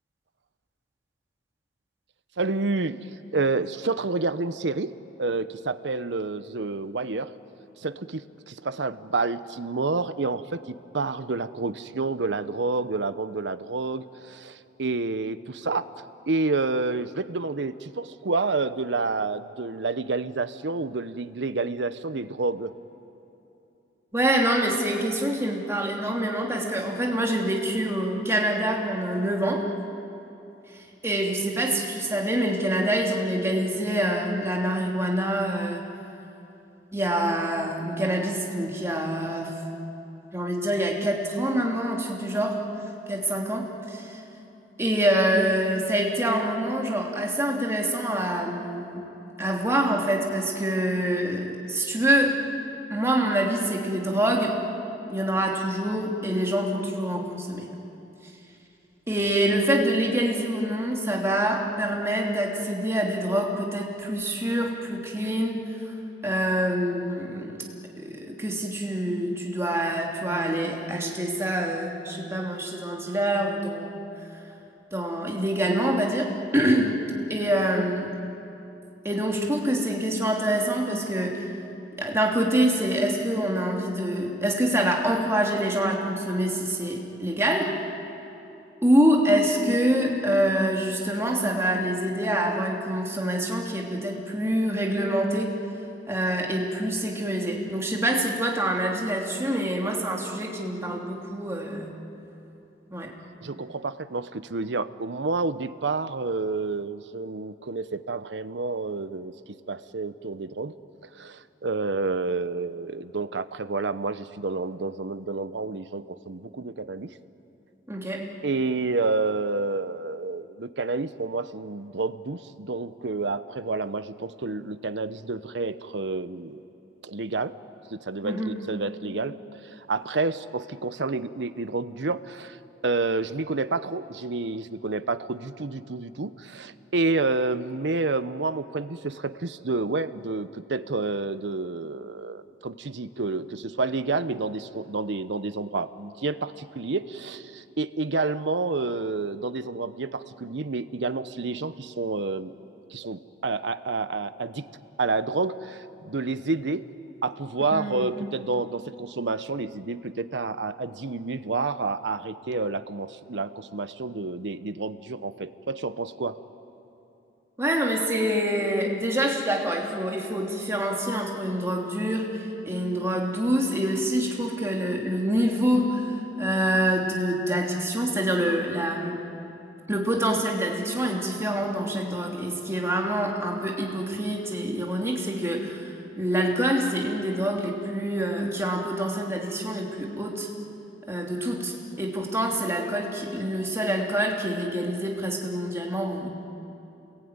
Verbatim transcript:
Salut, euh, je suis en train de regarder une série euh, qui s'appelle euh, The Wire. C'est un truc qui, qui se passe à Baltimore et en fait il parle de la corruption, de la drogue, de la vente de la drogue et tout ça. Et euh, je vais te demander, tu penses quoi euh, de la, de la légalisation ou de l'illégalisation des drogues? Ouais, non, mais c'est une question qui me parle énormément parce que, en fait, moi, j'ai vécu au Canada pendant neuf ans. Et je sais pas si tu savais, mais le Canada, ils ont légalisé euh, la marijuana euh, il y a le cannabis, donc il y a, j'ai envie de dire, il y a quatre ans maintenant, un truc du genre, quatre cinq ans. Et euh, ça a été un moment genre assez intéressant à, à voir en fait, parce que si tu veux, moi mon avis c'est que les drogues, il y en aura toujours et les gens vont toujours en consommer. Et le fait de légaliser ou non, ça va permettre d'accéder à des drogues peut-être plus sûres, plus clean, euh, que si tu, tu dois, tu vois, aller acheter ça, euh, je sais pas moi, chez un dealer ou dans, dans- illégalement, on va dire. Et, euh, et donc je trouve que c'est une question intéressante parce que d'un côté, c'est est-ce qu'on a envie de, est-ce que ça va encourager les gens à consommer si c'est légal? Ou est-ce que euh, justement ça va les aider à avoir une consommation qui est peut-être plus réglementée euh, et plus sécurisée? Donc je sais pas si toi tu as un avis là-dessus, mais moi c'est un sujet qui me parle beaucoup. euh, Ouais. Je comprends parfaitement ce que tu veux dire. Moi, au départ, euh, je ne connaissais pas vraiment euh, ce qui se passait autour des drogues. Euh, donc après, voilà, moi, je suis dans, l'en- dans un, dans un endroit où les gens consomment beaucoup de cannabis. Ok. Et euh, le cannabis, pour moi, c'est une drogue douce. Donc euh, après, voilà, moi, je pense que le, le cannabis devrait être euh, légal. Ça devrait être, ça devrait Mhm. être légal. Après, en ce qui concerne les, les- les drogues dures, euh, je m'y connais pas trop. Je m'y, je m'y connais pas trop du tout, du tout, du tout. Et euh, mais euh, moi, mon point de vue, ce serait plus de, ouais, de peut-être euh, de, comme tu dis, que, que ce soit légal, mais dans des, dans des, dans des endroits bien particuliers. Et également euh, dans des endroits bien particuliers, mais également si les gens qui sont, euh, qui sont à- à- à- addicts à la drogue, de les aider à pouvoir, euh, peut-être dans, dans cette consommation, les aider peut-être à, à- à diminuer, voire à, à arrêter euh, la, commen- la consommation de, des, des drogues dures, en fait. Toi, tu en penses quoi? Ouais, non, mais c'est. Déjà, je suis d'accord, il faut, il faut différencier entre une drogue dure et une drogue douce. Et aussi, je trouve que le, le niveau euh, de- d'addiction, c'est-à-dire le, la, le potentiel d'addiction est différent dans chaque drogue. Et ce qui est vraiment un peu hypocrite et ironique, c'est que l'alcool, c'est une des drogues les plus, euh, qui a un potentiel d'addiction les plus hautes euh, de toutes. Et pourtant, c'est l'alcool qui, le seul alcool qui est légalisé presque mondialement.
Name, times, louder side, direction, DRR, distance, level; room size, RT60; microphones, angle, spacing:
voice 1, 2.4-3.0 3.3-4.9 5.2-7.3 7.8-22.7 103.4-109.3 109.7-110.7 111.1-117.1 118.4-126.6 127.0-127.5 127.9-132.6 132.8-152.5 152.9-154.7 155.0-156.8 157.2-166.4, right 3 dB, 85° right, 13 dB, 0.8 m, -29 dB
voice 2, 24.1-29.6 30.7-35.8 36.9-39.5 40.3-42.6 43.1-44.2 44.8-49.1 49.4-52.4 52.9-54.5 55.1-57.7 59.1-65.9 66.2-67.7 68.0-74.0 74.9-77.0 77.3-78.1 79.0-81.4 81.9-87.7 88.8-95.5 96.1-101.9 102.9-103.1 117.9-118.3 128.2-128.6 157.7-158.1 167.6-179.2 179.9-190.5 191.1-196.3, right 1 dB, 15° right, -1 dB, 3.1 m, -26 dB
29.0 x 21.0 x 9.6 m, 2.8 s
head